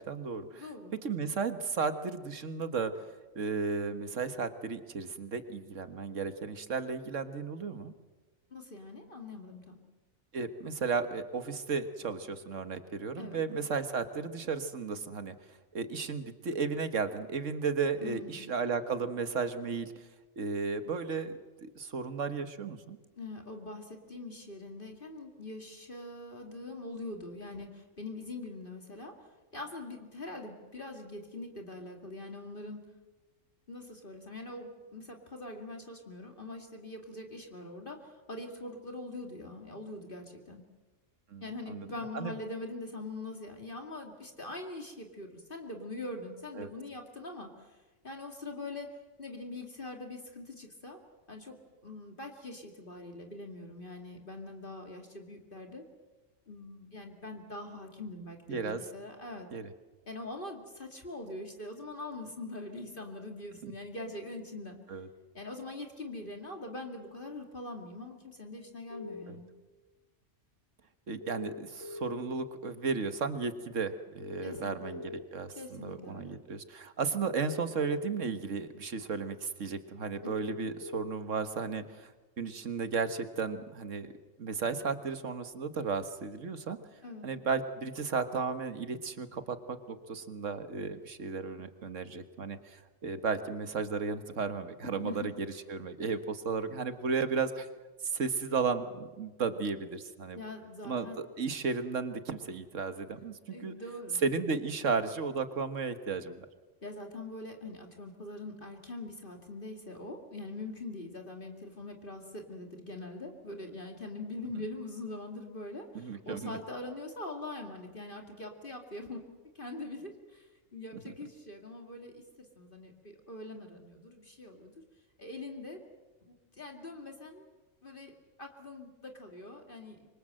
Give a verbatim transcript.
doğru. Peki mesai saatleri dışında da, eee, mesai saatleri içerisinde ilgilenmen gereken işlerle ilgilendiğin oluyor mu? Nasıl yani? Anlayamadım tam. Eee, mesela, eee, ofiste çalışıyorsun örnek veriyorum ve Evet. mesai saatleri dışarısındasın. Hani, eee, işin bitti, evine geldin. Evinde de, eee, Hımm. işle alakalı mesaj, mail, eee, böyle d sorunlar yaşıyor musun? Eee, o bahsettiğim iş yerindeyken yaşadığım oluyordu. Yani benim izin günümde mesela ya, aslında bi herhâlde birazcık yetkinlikle de alakalı. Yani onların nasıl söylesem, yani o mesela pazar günü ben çalışmıyorum ama, işte, bir yapılacak iş var orada. Arayıp sordukları oluyordu ya. Ya, oluyordu gerçekten. Yani, Hımm, hani, anladım. ben bunu Hani halledemedim de sen bunu nasıl ya ya, ama, işte, aynı işi yapıyoruz. Sen de bunu gördün, sen de bunu Evet. yaptın ama, yani, o sıra, böyle, ne bileyim, bilgisayarda bir sıkıntı çıksa, hani, çok, ımm, belki yaş itibariyle bilemiyorum, yani, benden daha yaşça büyüklerdi. Imm, yani, ben daha hâkimdim belki de Biraz bilgisayara. Evet. geri. Yani, o ama saçma oluyor, işte. O zaman almasınlar öyle insanları diyorsun, yani, gerçekten içinden. Evet, Yani, o zaman yetkin birilerini al da ben de bu kadar hırpalanmayayım ama kimsenin de işine gelmiyor evet. yani. Eee, yani, sorumluluk veriyorsan yetki de, eee, Kesinlikle. vermen gerekiyor aslında, Kesinlikle ona öyle. getiriyorsun. Aslında en son söylediğimle ilgili bir şey söylemek isteyecektim. Hani, böyle bir sorunun varsa, hani, gün içinde gerçekten, hani, mesai saatleri sonrasında da rahatsız ediliyorsan, Evet. hani, belki bir iki saat tamamen iletişimi kapatmak noktasında, eee, bir şeyler öne önerecektim. Hani, eee, belki mesajlara yanıt vermemek, aramaları geri çevirmek, e-postaları, hani, buraya biraz sessiz alan da diyebilirsin. Hani, Ya, buna da zaten iş yerinden de kimse itiraz edemez. Çünkü eee, doğru. senin de iş harici odaklanmaya ihtiyacın var. Ya, zaten, böyle, hani, atıyorum pazarın erken bir saatindeyse o, yani, mümkün değil. Zaten benim telefonum hep rahatsız etmededir genelde. Böyle, yani, kendim Hı bildim hı. bileli uzun zamandır böyle. O Mükemmel. saatte aranıyorsa Allah'a emanet. Yani, artık yaptı yaptı, yapamadı kendi bilir. Yapacak hiçbir şey yok ama, böyle, ister istemez, hani, bir öğlen aranıyordur, bir şey oluyordur. E, elinde, yani, dönmesen, böyle, aklında kalıyor. Yani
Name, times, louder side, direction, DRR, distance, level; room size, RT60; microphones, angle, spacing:
voice 1, 0.1-0.7 1.0-3.1 3.3-7.9 10.3-15.3 15.7-20.0 20.4-21.3 21.6-23.0 41.3-41.9 42.1-42.3 46.6-46.7 58.5-58.8 59.5-59.7 63.6-63.7 64.9-65.1 69.3-69.4 71.1-82.1 82.4-84.1 84.4-86.8 87.2-97.7 98.1-100.4 100.8-103.7 104.2-106.5 115.9-116.5, right 5 dB, 75° right, 10 dB, 1.8 m, -34 dB
voice 2, 0.6-0.9 8.5-9.8 13.2-13.4 18.0-18.5 23.2-32.9 33.7-40.6 41.4-51.0 51.3-55.8 56.5-59.5 60.1-65.0 65.3-69.5 74.4-75.0 75.5-76.4 80.2-80.3 87.0-87.3 94.8-95.3 100.3-101.2 103.5-104.2 106.8-119.2 119.5-124.7 125.2-125.8 126.3-127.4 127.8-130.1, left 2 dB, 40° left, 3 dB, 2.5 m, -43 dB
sound 1, 68.9-69.2 71.2-72.2 74.2-75.2 77.2-78.2 80.2-81.1, left 3 dB, 75° left, 3.8 m, -42 dB
25.5 x 25.0 x 7.7 m, 1.2 s
omnidirectional pair, 1.3 m